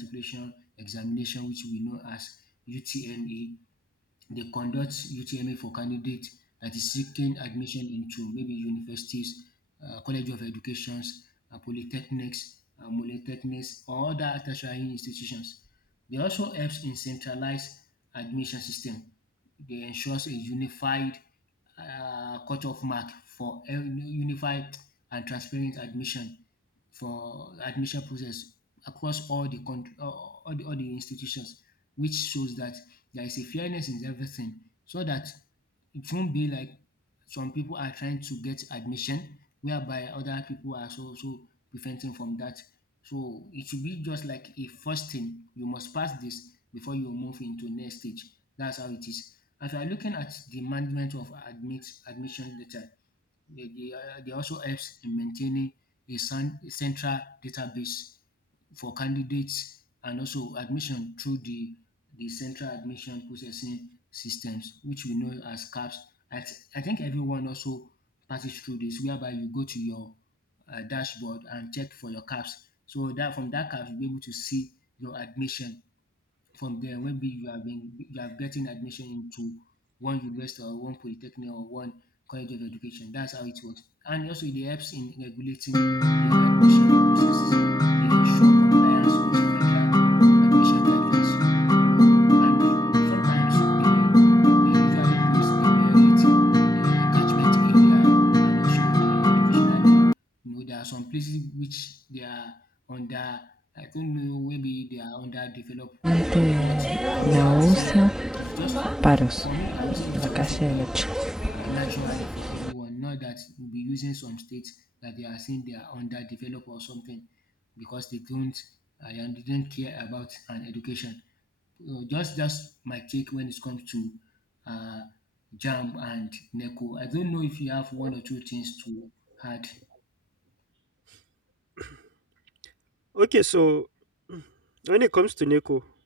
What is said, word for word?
matriculation examination which we know as U T M E. They conduct U T M A for candidates that is seeking admission into maybe universities, uh, college of educations, uh, polytechnics, uh, polytechnics, or other tertiary institutions. They also helps in centralized admission system. They ensures a unified uh, cut-off mark for a unified and transparent admission for admission process across all the country, all all the, all the institutions, which shows that there is a fairness in everything, so that it won't be like some people are trying to get admission, whereby other people are so so preventing from that. So it should be just like a first thing. You must pass this before you move into next stage. That's how it is. If you are looking at the management of admit admission data, they, they, uh, they also helps in maintaining a, san- a central database for candidates and also admission through the the central admission processing systems, which we know as CAPS. I, th- I think everyone also passes through this, whereby you go to your uh, dashboard and check for your CAPS. So that from that CAPS, you'll be able to see your admission from there. Maybe you have been you have getting admission into one university or one polytechnic or one college of education. That's how it works. And also it helps in regulating the admission processes. They ensure compliance with federal admission guidelines. And sometimes they, they usually use the merit, the catchment area, and also the educational. You know, there are some places which they are under. I don't know, maybe they are underdeveloped area, but La usa just para us, for me, I would say it's la just casa del ocho. naturally for everyone. Not that we'll be using some states that they are saying they are underdeveloped or something because they don't uh, and they don't care about an education. Uh, just just my take when it comes to uh, JAM and NECO. I don't know if you have one or two things to add. Okay, so when it comes to NECO,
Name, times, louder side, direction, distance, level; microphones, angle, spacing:
voice 1, 0.0-2.4 2.7-3.6 4.3-9.5 9.8-11.2 11.5-15.6 16.1-17.8 18.1-19.1 19.6-21.2 21.8-24.8 25.1-26.4 27.0-28.5 28.8-31.6 32.0-35.4 35.9-36.8 37.3-39.4 39.6-41.5 41.7-42.7 43.1-48.3 48.6-49.3 49.6-52.9 53.5-55.7 56.1-58.1 58.7-61.8 62.1-67.9 68.3-70.1 70.7-72.6 72.9-74.7 75.0-75.8 76.5-79.6 80.0-82.0 82.3-85.8 86.2-87.6 88.0-90.0 90.4-91.4 91.8-92.8 93.0-94.2 94.6-96.4 96.7-100.1 100.4-102.6 102.9-111.0 111.4-114.8 115.0-117.3 117.8-118.7 119.0-121.2 121.8-124.2 124.7-125.1 125.6-129.1 129.4-129.8, left 2 dB, 45° left, 7.2 m, -34 dB
sound 1, 85.7-100.1, left 1 dB, 20° left, 1.4 m, -18 dB
sound 2, 106.0-112.7, equal, 5° right, 1.6 m, -24 dB
voice 2, 133.1-133.9 134.3-134.4 134.8-135.8, right 2 dB, 55° right, 2.9 m, -22 dB
head